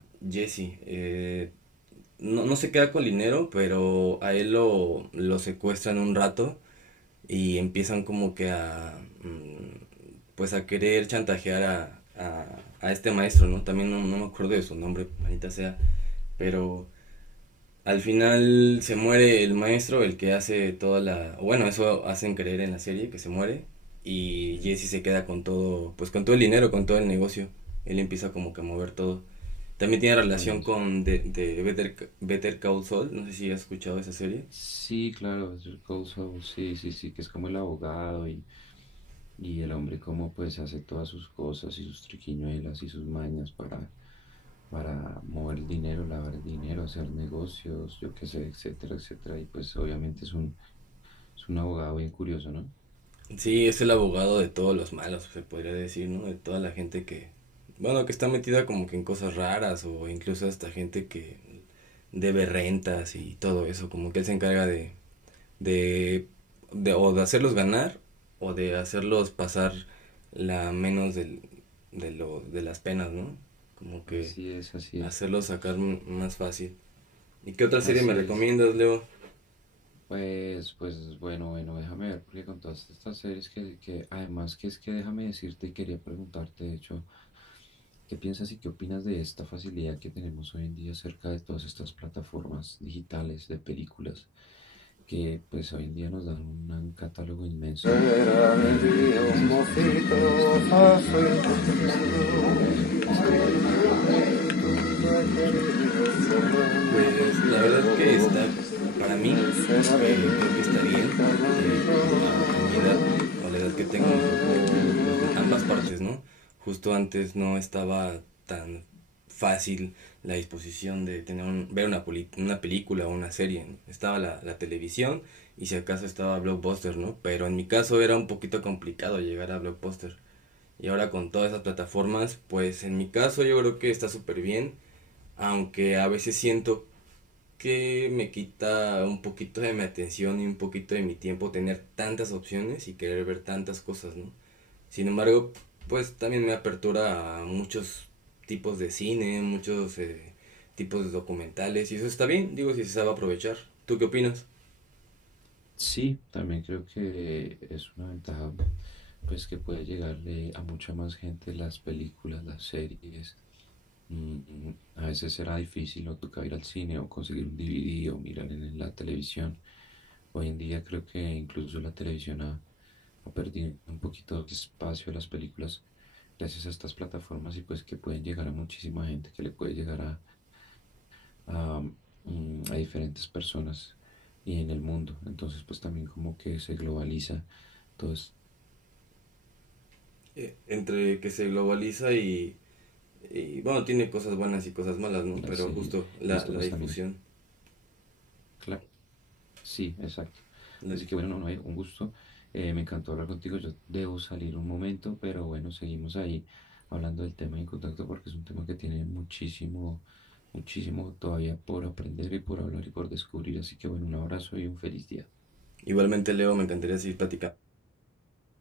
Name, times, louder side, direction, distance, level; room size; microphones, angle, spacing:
voice 1, 0.2-1.5 2.2-6.6 7.3-9.8 10.4-15.9 16.4-16.9 17.9-23.7 24.0-27.5 27.9-29.2 29.8-34.5 53.3-57.3 57.8-61.6 62.1-64.9 65.6-66.3 66.7-68.0 68.4-70.0 70.4-71.4 71.9-73.4 73.8-74.3 75.0-76.7 77.5-79.3 106.9-108.6 109.0-109.5 110.0-111.2 111.6-113.0 113.4-116.2 116.6-118.2 118.5-118.8 119.4-130.1 130.8-134.8 135.4-136.8 137.6-144.3 144.9-145.6 145.9-148.0 148.5-154.4 190.4-192.6 193.3-197.1 200.8-201.1 215.9-217.5, right 2 dB, 35° right, 0.5 m, -27 dB
voice 2, 24.3-24.7 30.3-30.6 34.5-38.7 39.4-44.4 44.7-50.7 51.0-52.7 74.1-75.2 77.8-78.3 80.1-87.7 88.2-98.0 98.6-104.3 104.6-105.9 118.9-119.0 155.8-163.3 164.1-172.6 173.4-175.8 176.0-180.2 180.5-180.7 181.1-181.9 182.2-184.2 184.4-188.3 195.3-195.9 196.3-197.0 198.6-198.8 199.6-200.3 200.5-215.2, left 1 dB, 25° left, 0.9 m, -36 dB
sound 1, 97.8-115.9, left 4 dB, 45° left, 0.5 m, -23 dB
3.8 x 2.1 x 2.6 m
head